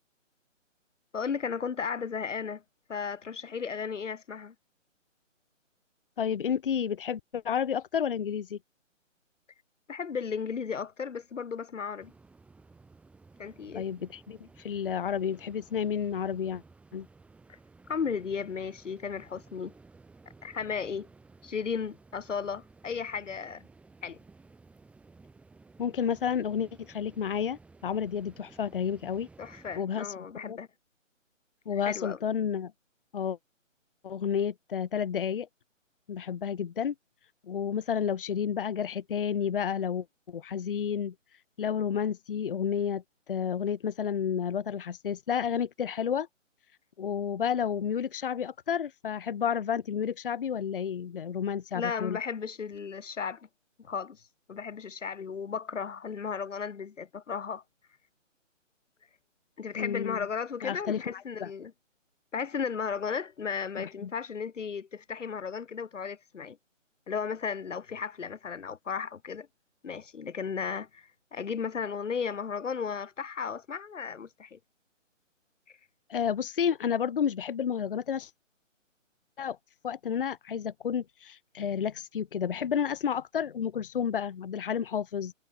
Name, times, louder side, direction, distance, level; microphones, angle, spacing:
voice 1, 1.1-2.6 2.9-4.5 9.9-12.1 13.4-13.8 17.5-17.6 17.9-19.7 20.4-21.1 21.4-23.7 24.0-24.2 29.4-30.7 31.7-32.2 51.7-53.5 53.8-54.2 54.5-57.6 59.6-61.7 62.3-66.6 67.1-69.5 69.8-74.6, left 6 dB, 70° left, 1.2 m, -35 dB
voice 2, 6.2-8.6 13.7-16.6 16.9-17.1 25.8-29.3 29.8-30.1 30.4-30.6 31.7-32.7 33.1-33.4 34.0-35.5 36.1-36.9 37.5-41.1 41.6-43.0 43.3-46.3 47.0-52.2 59.8-60.2 60.6-61.0 61.4-61.5 64.0-64.1 76.1-78.3 79.4-79.6 79.8-85.3, left 8 dB, 45° left, 1.0 m, -31 dB
sound 1, 12.0-29.8, right 3 dB, 5° right, 3.0 m, -56 dB
figure-of-eight pair, 155°, 39 cm